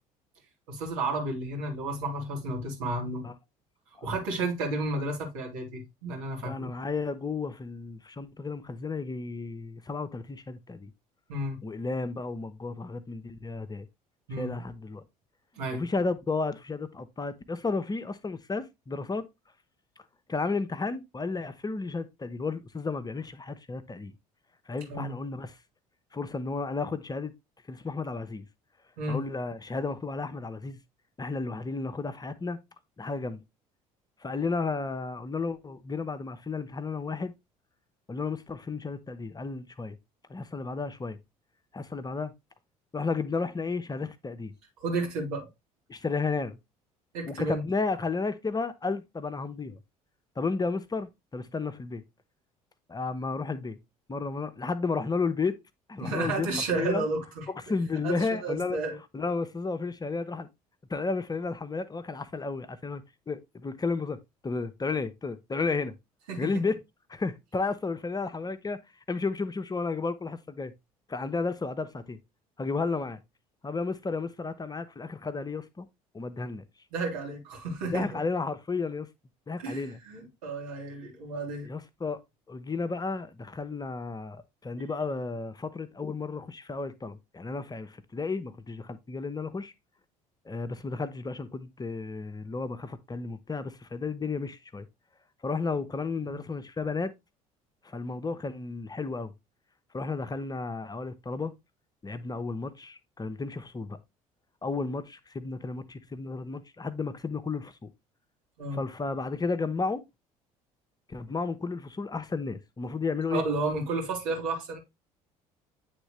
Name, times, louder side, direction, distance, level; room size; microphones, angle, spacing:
voice 1, 0.7-3.3 4.0-6.7 11.3-11.6 14.3-14.5 15.6-15.8 24.9-25.1 29.0-29.2 44.8-45.5 47.1-47.6 56.0-57.4 58.0-59.0 66.3-66.5 76.9-78.2 79.6-81.7 96.2-96.4 108.6-108.8 113.3-114.8, right 2 dB, 75° right, 2.5 m, -32 dB
voice 2, 6.4-10.9 11.6-13.9 14.3-15.0 15.7-19.3 20.3-24.1 24.7-25.6 26.1-27.3 27.7-28.4 29.1-30.8 31.2-32.6 33.0-33.4 34.2-37.3 38.1-40.0 40.3-41.2 41.7-42.3 42.9-44.5 45.9-46.6 47.3-49.8 50.4-52.0 52.9-53.8 54.1-55.6 55.9-56.5 56.8-57.0 57.7-58.8 59.1-60.5 60.9-64.2 64.4-65.9 66.4-66.8 67.1-68.8 69.1-70.7 71.1-72.2 72.6-73.2 73.6-75.9 76.1-76.6 77.9-79.1 79.5-80.0 81.6-82.2 82.5-89.7 90.4-94.9 95.4-97.1 97.8-99.3 99.9-101.5 102.0-104.0 104.6-107.9 108.7-110.0 111.1-113.5, left 4 dB, 20° left, 0.7 m, -33 dB
9.0 x 3.6 x 3.2 m
figure-of-eight pair, 55°, 19 cm